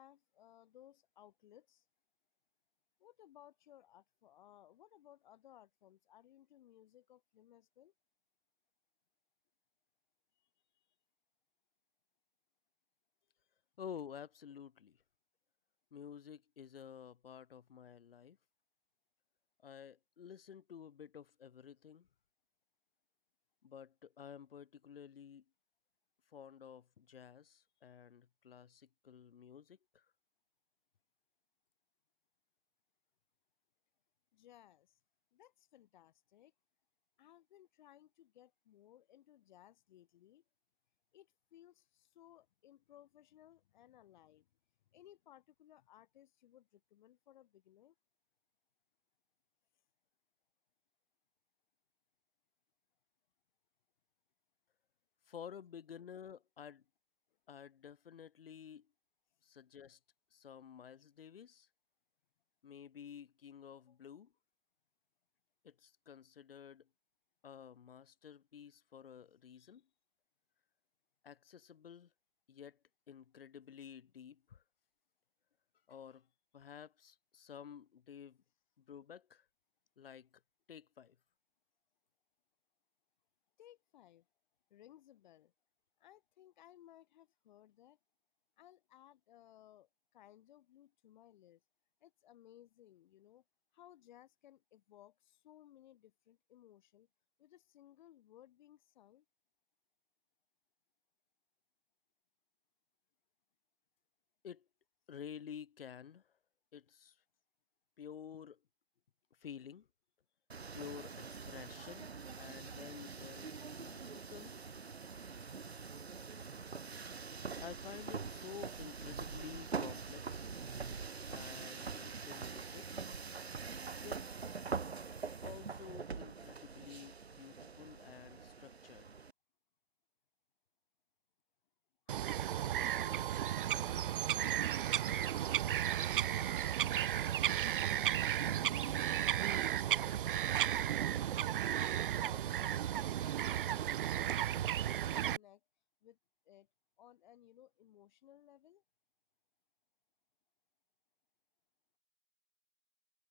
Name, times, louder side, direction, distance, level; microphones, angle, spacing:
voice 1, 0.0-1.8 3.0-7.9 10.4-10.5 10.7-10.8 34.3-35.0 35.3-36.5 37.2-40.4 41.1-44.5 44.9-47.9 69.5-69.8 83.6-84.3 84.7-85.5 86.0-88.0 88.6-91.6 92.0-93.4 93.7-97.1 97.4-99.2 132.1-134.4 135.4-138.6 139.8-141.4 141.9-145.6 146.0-146.2 146.4-146.7 147.0-148.8, left 12 dB, 50° left, 6.8 m, -62 dB
voice 2, 13.8-15.0 15.9-18.4 19.6-22.1 23.6-25.4 26.3-30.0 55.3-56.8 57.5-58.9 59.4-60.0 60.3-61.7 62.6-64.3 65.6-66.9 67.4-69.9 71.2-72.1 72.5-72.8 73.1-74.6 75.9-76.3 76.5-78.4 78.8-79.4 80.0-80.3 80.7-81.2 104.4-104.6 105.1-106.2 106.7-107.2 108.0-108.6 109.4-109.9 110.7-114.6 117.6-120.5 121.3-122.9 124.0-124.2 125.4-129.1, left 8 dB, 65° left, 2.9 m, -51 dB
sound 1, 110.5-129.3, right 5 dB, 90° right, 3.5 m, -44 dB
Bird vocalization bird call bird song, 132.1-145.4, right 10 dB, 60° right, 0.7 m, -34 dB
hypercardioid pair, 140°, 31 cm